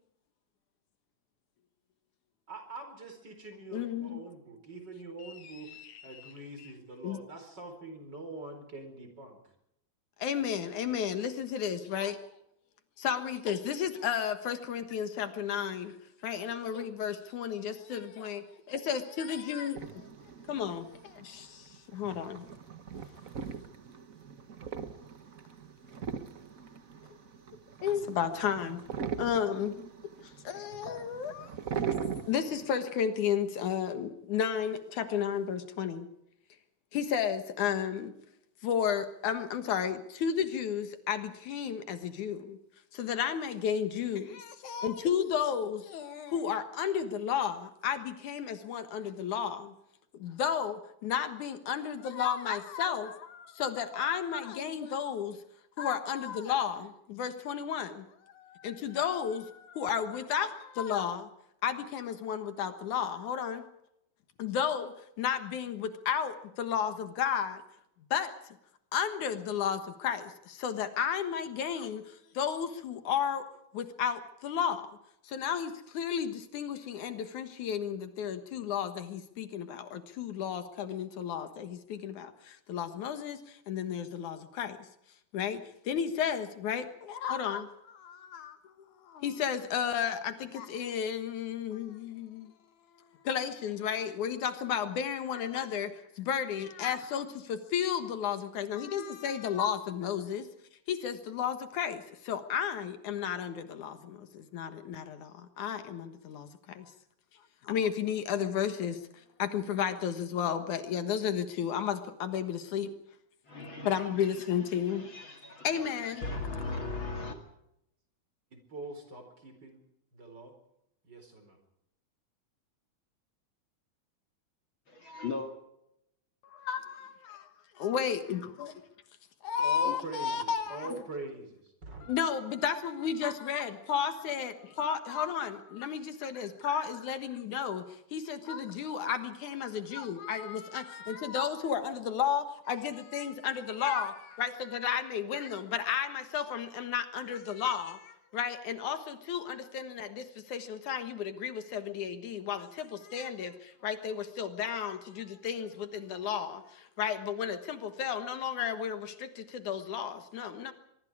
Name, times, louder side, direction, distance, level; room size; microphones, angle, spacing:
voice 1, 2.5-9.4 118.5-119.8 120.1-120.5 121.0-121.6 129.6-132.0, right 2 dB, 35° right, 5.0 m, -44 dB
voice 2, 3.7-4.2 5.2-6.3 7.0-7.2 10.2-12.2 13.0-16.0 16.2-20.1 20.5-22.5 27.8-28.8 29.2-29.8 30.2-31.5 32.3-36.1 36.9-38.1 38.6-42.6 42.9-49.7 50.1-55.4 55.8-61.3 61.6-63.6 64.4-67.6 68.1-68.3 68.9-73.5 73.7-74.9 75.2-84.9 85.3-88.7 89.0-92.5 93.2-100.5 100.9-106.9 107.6-112.9 113.9-115.4 115.6-116.2 126.4-127.5 127.8-128.8 129.4-130.9 132.0-160.7, left 8 dB, 75° left, 2.9 m, -33 dB
sound 1, 19.8-32.7, right 7 dB, 55° right, 0.9 m, -40 dB
voice 3, 113.4-117.4 124.9-125.5, left 3 dB, 45° left, 2.8 m, -39 dB
23.5 x 23.0 x 4.9 m
omnidirectional pair, 3.5 m